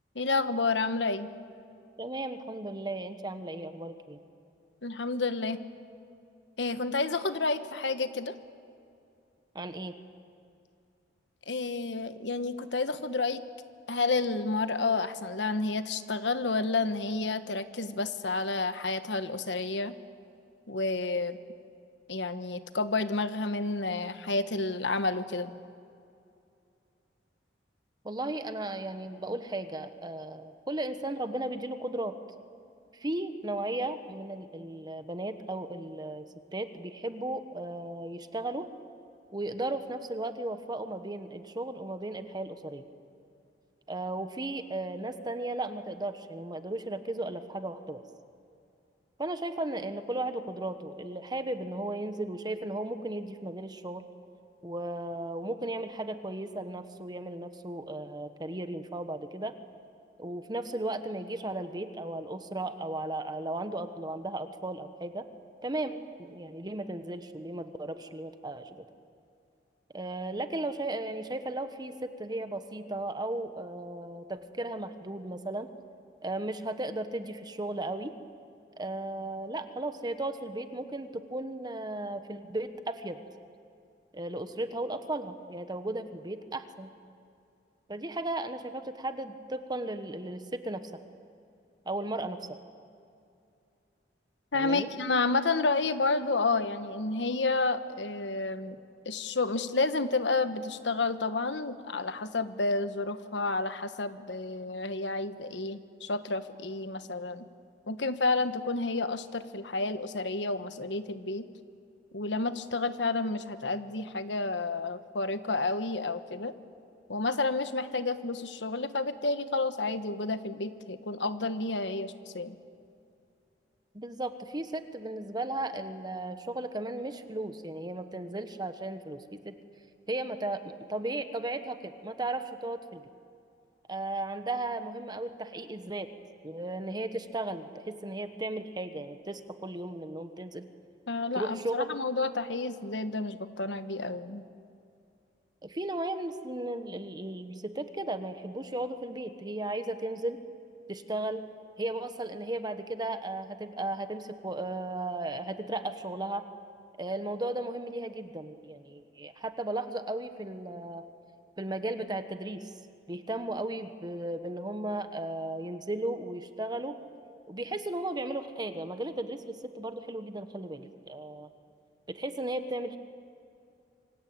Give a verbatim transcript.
ايه الاخبار؟ عامله ايه؟ تمام، الحمد لله. انت عامله ايه؟ اخبارك ايه؟ الحمد لله. إيه كنت عايزه اخد رايك في حاجه كده. عن ايه؟ إيه يعني كنت عايزه اخد رايك، هل المراه احسن لها ان هي تشتغل ولا ان هي تركز بس على حياتها الاسريه، ويعني تكبر دماغها من آه، حياه العمل وكده؟ والله انا يعني بقول حاجه. آه كل انسان ربنا بيديله قدرات. في نوعيه من ال- البنات او الستات بيحبوا آه يشتغلوا ويقدروا في نفس الوقت يوفقوا ما بين الشغل وما بين الحياه الاسريه. آه وفي آه ناس تانية لا، ما تقدرش، يعني ما يقدروش يركزوا الا في حاجه واحده بس. فانا شايفه ان ان كل واحد وقدراته، اللي حابب ان هو ينزل وشايف ان هو ممكن يدي في مجال الشغل و- وممكن يعمل حاجه كويسه لنفسه ويعمل لنفسه آه، كارير ينفعه بعد كده، وفي نفس الوقت ما يجيش على البيت او على الاسره او على لو عنده أط- لو عندها اطفال او حاجه. تمام، يعني ليه ما تنزلش وليه ما تجربش وليه ما تحققش كده. آه، لكن لو شايف يعني شايفه لو في ست هي بسيطه او آه، تفكيرها محدود مثلا، آه، مش هتقدر تدي في الشغل قوي. آه لا خلاص، هي تقعد في البيت، ممكن تكون آه في البيت أفيد آه لأسرتها ولأطفالها، يعني تواجدها في البيت أحسن. فدي حاجة أنا شايفاها بتتحدد طبقا لل- للست نفسها أو المرأة نفسها. فهماك. فاهماني؟ انا عامه رايي برضو اه يعني ان هي آم، الشو مش لازم تبقى بتشتغل طبعا، على حسب ظروفها، على حسب آه، هي عايزه ايه، شاطره في ايه مثلا. ممكن فعلا تكون هي اشطر في الحياه الاسريه ومسؤوليه البيت، ولما تشتغل فعلا مش هتأدي حاجه خارقه قوي او كده، ومثلا مش محتاجه فلوس الشغل، فبالتالي خلاص عادي وجودها في البيت هيكون افضل ليها هي شخصيا. بالظبط. في ست بالنسبة لها الشغل كمان مش فلوس، يعني هي ما بتنزلش عشان فلوس. في ست هي ما تع- طبيعي طبيعتها كده ما تعرفش تقعد في البيت. آه، عندها مهم قوي التحقيق الذات، آه، ان هي تشتغل تحس ان هي بتعمل حاجة، يعني بتصحى كل يوم من النوم تنزل آه تروح لا، بصراحة الشغل. موضوع تحيز الذات ده مش بقتنع بيه أوي. في نوعية من الس- من ال- ال- الستات كده ما يحبوش يقعدوا في البيت، هي عايزة تنزل تشتغل. هي بوصل ان هي بعد كده آه، هتبقى هتمسك و- آه، هتترقى في شغلها. آه، الموضوع ده مهم ليها جدا، يعني حتى بلاحظه قوي في ال- في المجال بتاع التدريس، بيهتموا قوي ب- بان هم آه، ينزلوا ويشتغلوا، وبيحسوا ان هم بيعملوا حاجة. مجال التدريس للست برضو حلو جدا، خلي بالك. آه، بتحس ان هي بتعمل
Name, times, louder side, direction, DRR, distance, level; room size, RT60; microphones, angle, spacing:
voice 1, 0.1-1.3 4.8-5.6 6.6-8.3 11.5-13.4 13.9-19.9 20.7-21.4 22.1-25.5 94.5-98.8 99.0-107.5 107.9-111.5 112.1-116.5 117.1-122.6 141.1-144.4, left 3 dB, 85° left, 11 dB, 1.3 m, -30 dB
voice 2, 2.0-4.2 9.5-10.0 28.0-32.2 32.9-36.2 36.5-38.7 39.3-42.8 43.9-48.0 49.2-54.0 54.6-59.5 60.2-65.2 65.6-68.8 69.9-75.7 76.2-78.1 78.8-83.2 84.1-86.9 87.9-90.9 91.9-92.5 94.5-94.9 123.9-129.5 130.1-130.6 130.9-133.0 133.9-136.1 136.4-140.7 141.3-142.0 145.6-150.4 150.9-151.4 151.8-156.4 157.0-161.0 161.6-162.7 163.1-167.0 167.5-171.5 172.1-173.0, right 2 dB, 25° right, 9 dB, 1.3 m, -35 dB
26.5 x 24.5 x 8.9 m, 2.5 s
head